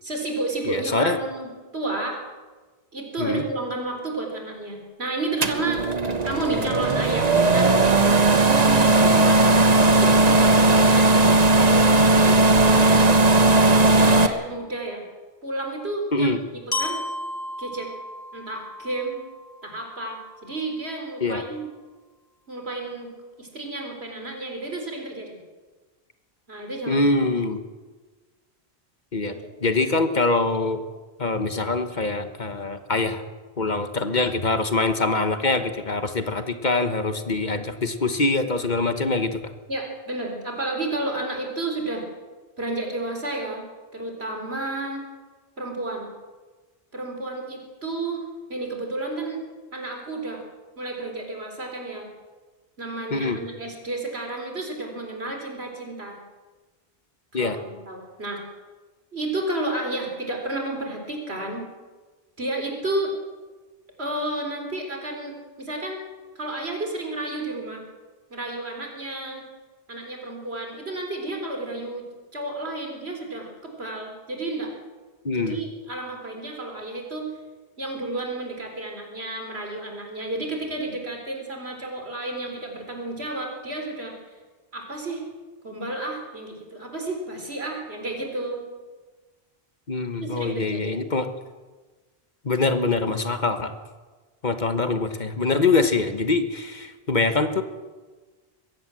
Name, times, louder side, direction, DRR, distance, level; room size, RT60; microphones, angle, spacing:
voice 1, 0.0-2.2 2.9-5.8 6.3-9.0 9.2-11.1 11.6-12.9 13.6-15.0 15.4-16.4 16.8-17.0 17.6-17.9 18.3-19.2 19.6-21.7 22.5-23.1 23.4-25.4 26.5-27.0 29.2-29.5 39.7-42.1 42.6-43.7 43.9-45.1 45.6-46.1 46.9-49.4 49.7-50.4 50.8-52.1 52.8-56.2 57.3-58.4 59.1-61.6 62.4-63.1 64.0-66.0 66.4-67.8 68.3-69.5 69.9-72.0 72.3-74.7 75.3-77.3 77.8-84.1 84.7-85.2 85.6-88.6 90.2-91.0, right 2 dB, 85° right, 2 dB, 4.3 m, -31 dB
voice 2, 0.7-1.2 3.2-3.4 9.0-9.2 16.1-16.4 21.2-21.4 26.9-27.6 29.1-29.3 29.6-30.8 31.2-33.2 33.6-39.5 53.1-53.4 57.3-57.6 75.2-75.6 89.9-91.3 92.4-93.7 94.4-97.6, left 3 dB, 45° left, 9 dB, 1.4 m, -24 dB
sound 1, 5.4-14.3, right 2 dB, 40° right, 1.3 m, -17 dB
Glockenspiel, 16.7-20.7, left 2 dB, 85° left, 2.1 m, -34 dB
22.0 x 16.0 x 7.7 m, 1.3 s
omnidirectional pair, 1.0 m